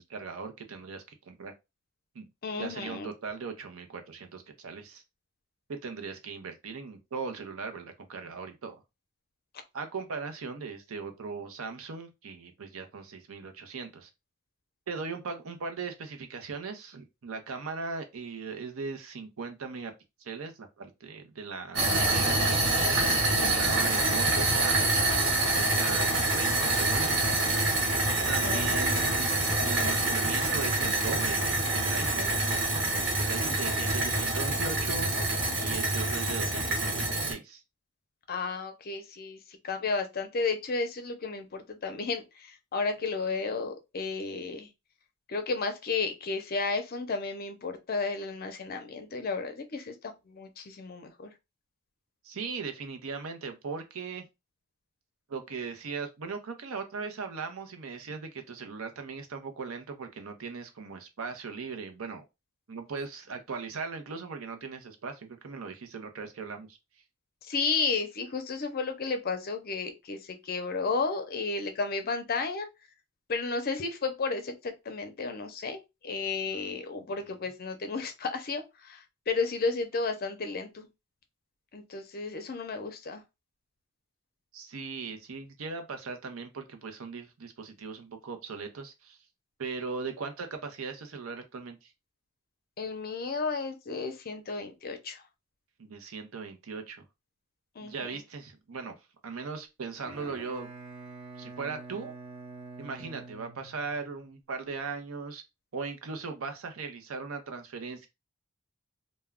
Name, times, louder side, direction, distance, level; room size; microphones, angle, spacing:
voice 1, 0.0-1.5 2.1-5.0 5.7-8.8 9.7-14.1 14.9-19.9 20.2-22.4 23.4-24.9 25.3-27.2 28.3-29.4 29.6-31.4 31.7-32.3 33.2-35.2 35.6-37.6 43.2-43.4 52.2-54.2 55.3-62.2 62.7-66.8 76.5-76.8 84.5-89.2 89.6-91.9 95.8-97.0 97.8-99.0 99.2-100.7 101.4-102.1 102.8-105.4 105.7-108.1, right 4 dB, 75° right, 0.6 m, -39 dB
voice 2, 2.4-3.1 28.4-28.7 38.3-39.4 39.6-44.7 45.3-51.3 67.5-70.2 70.5-72.7 73.3-79.0 79.3-80.9 81.7-83.2 92.8-95.2 97.8-98.1, left 4 dB, 45° left, 0.5 m, -33 dB
sound 1, 21.7-37.3, right 2 dB, 55° right, 1.2 m, -26 dB
Bowed string instrument, 100.0-104.3, right 3 dB, 30° right, 0.6 m, -46 dB
2.2 x 2.1 x 3.5 m
head